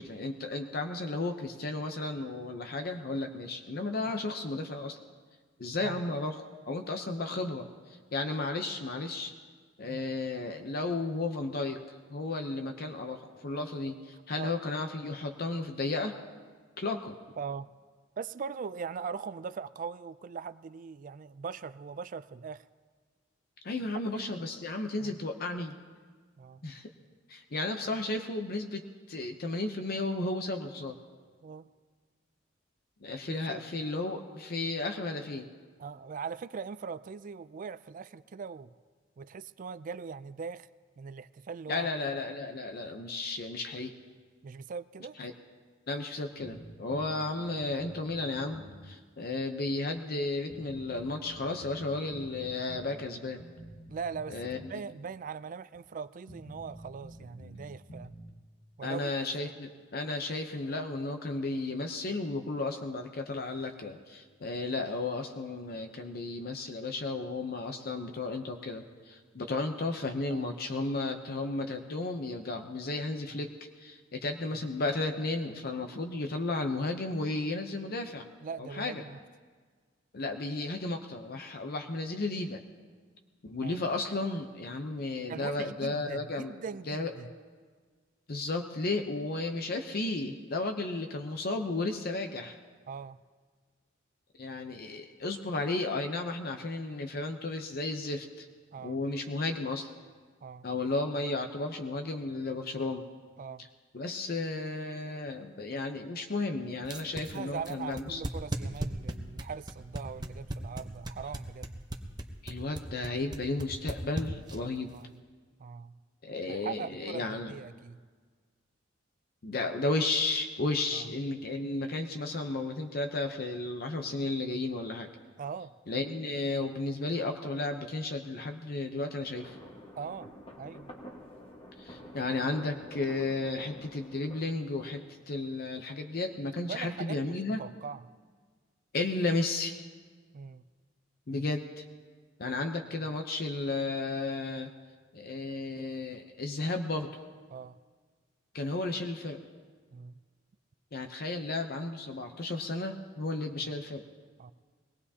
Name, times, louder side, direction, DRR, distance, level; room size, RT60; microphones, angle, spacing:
voice 1, 0.0-5.0 5.6-7.7 8.1-9.3 9.8-11.8 12.1-16.1 16.8-17.1 23.6-25.7 26.6-26.9 27.3-31.0 33.0-35.5 41.7-43.9 45.2-45.3 45.9-53.4 54.3-54.6 58.8-73.5 73.8-78.2 78.6-79.0 80.1-82.6 83.4-86.5 86.9-87.1 88.3-92.6 94.4-98.5 98.8-99.9 100.6-103.0 103.9-108.2 112.4-114.9 116.2-117.5 119.4-125.1 125.9-129.6 131.8-137.6 138.9-139.8 141.3-141.8 142.4-144.7 145.1-147.1 148.5-149.4 150.9-154.0, left 2 dB, 50° left, 5 dB, 0.7 m, -33 dB
voice 2, 17.4-17.7 18.2-22.6 23.9-24.2 25.0-25.2 26.4-26.6 31.4-31.7 33.2-33.7 35.8-38.7 39.2-40.7 41.0-41.9 44.4-45.2 53.9-58.2 58.8-59.1 59.4-59.5 70.3-70.5 73.3-73.5 74.5-74.6 78.4-79.2 83.6-83.8 85.3-87.3 92.9-93.2 98.7-99.0 100.4-100.7 103.4-103.7 107.3-111.7 114.9-115.1 115.6-116.0 116.5-118.0 120.9-121.1 125.4-125.7 130.0-130.3 130.6-130.9 136.7-138.1 140.3-140.6 141.3-141.5 147.5-147.8 149.9-150.2 153.6-153.7 154.4-154.5, right 6 dB, 45° right, 15 dB, 0.3 m, -41 dB
sound 1, 46.4-49.0 49.3-49.4 50.0-50.1 50.5-54.8 55.0-55.1 55.7-55.8 56.3-58.3, right 1 dB, 90° left, 1.2 m, -49 dB
sound 2, 106.8-114.8, right 1 dB, 20° right, 0.8 m, -36 dB
sound 3, 129.3-134.5, equal, 30° left, 1.4 m, -49 dB
22.5 x 18.0 x 2.8 m, 1.6 s
head